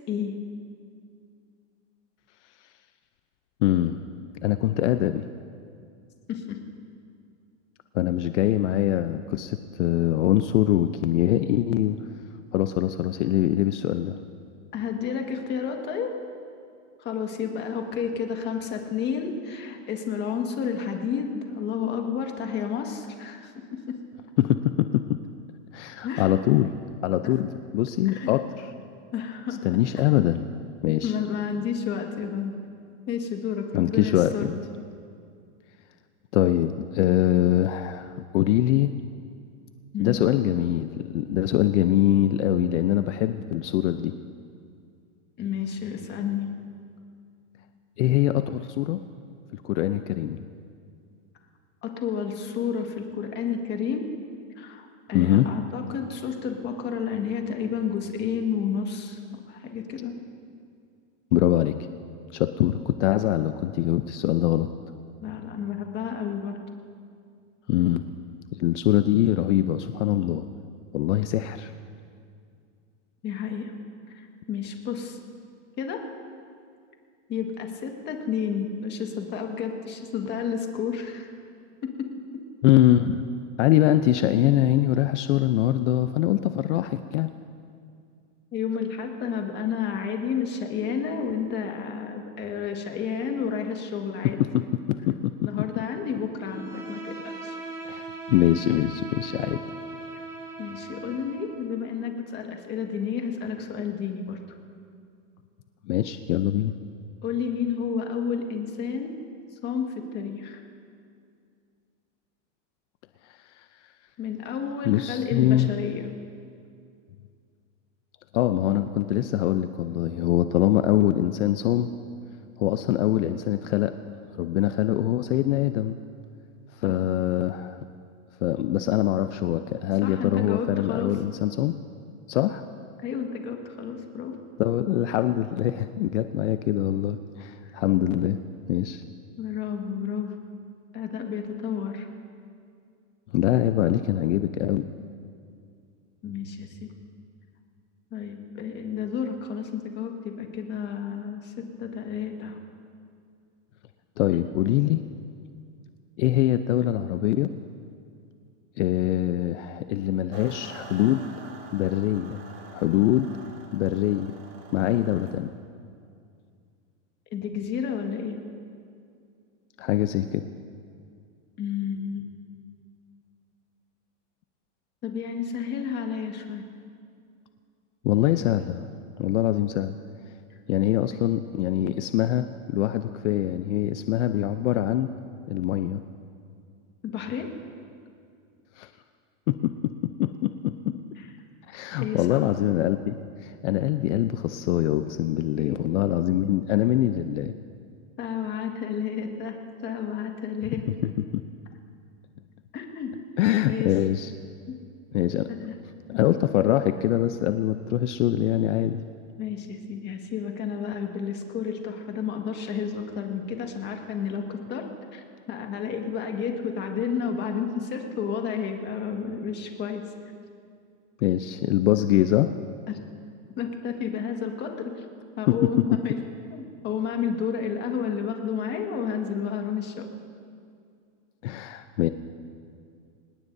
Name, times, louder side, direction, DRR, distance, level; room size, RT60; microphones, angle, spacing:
voice 1, 3.6-4.0 4.4-5.3 7.9-12.0 12.5-14.2 24.4-25.2 25.7-26.7 27.0-28.7 29.6-30.5 30.8-31.1 33.7-34.6 36.3-38.9 40.0-44.1 48.0-49.0 49.5-50.4 55.1-55.5 61.3-61.8 62.3-64.7 67.7-68.0 68.5-70.5 70.9-71.7 82.6-83.2 83.6-87.3 94.2-94.6 94.9-95.5 97.9-99.6 105.9-106.7 114.8-115.7 118.3-121.9 122.6-124.0 124.3-126.0 126.8-127.8 128.4-131.8 132.3-132.6 134.6-138.4 138.7-139.0 143.3-144.9 154.2-155.0 156.2-157.5 158.8-161.2 161.7-162.4 162.7-163.3 163.7-164.3 164.7-165.5 169.8-170.5 178.0-178.9 179.2-180.0 180.7-185.1 185.5-186.0 188.8-188.9 189.5-190.7 191.7-193.2 193.4-197.6 201.0-201.4 203.4-204.3 205.1-205.5 206.1-209.0 221.2-222.5 225.5-225.6 231.4-232.1, left 13 dB, 70° left, 10 dB, 0.7 m, -23 dB
voice 2, 14.7-16.1 17.0-23.5 26.0-26.3 28.0-28.4 29.1-30.3 30.9-32.5 33.1-34.5 39.9-40.2 45.4-46.5 51.8-54.0 54.6-59.2 59.5-60.1 65.2-66.6 73.2-73.7 74.1-75.2 75.8-76.0 77.3-81.3 82.5-82.6 88.5-94.4 95.4-97.6 100.6-104.4 107.2-109.1 109.6-110.6 114.2-116.0 126.8-127.0 130.0-131.1 133.0-134.3 137.6-137.7 139.4-140.3 140.9-142.1 146.2-146.9 148.1-152.6 167.3-168.4 171.6-172.3 175.0-176.6 187.0-187.5 191.2-191.3 192.0-192.4 195.6-195.7 198.2-201.1 202.7-203.1 203.7-203.9 204.7-204.8 205.5-205.7 209.4-214.8 215.1-215.2 215.5-220.0 222.9-223.0 223.6-225.0 225.4-226.2 226.5-230.1, left 7 dB, 30° left, 3 dB, 1.7 m, -31 dB
Bowed string instrument, 96.4-101.6, right 3 dB, 10° right, 2.6 m, -39 dB
sound 1, 160.3-165.4, right 4 dB, 80° right, 3.2 m, -46 dB
26.0 x 19.5 x 2.7 m, 2.3 s
supercardioid pair, 150°, 37 cm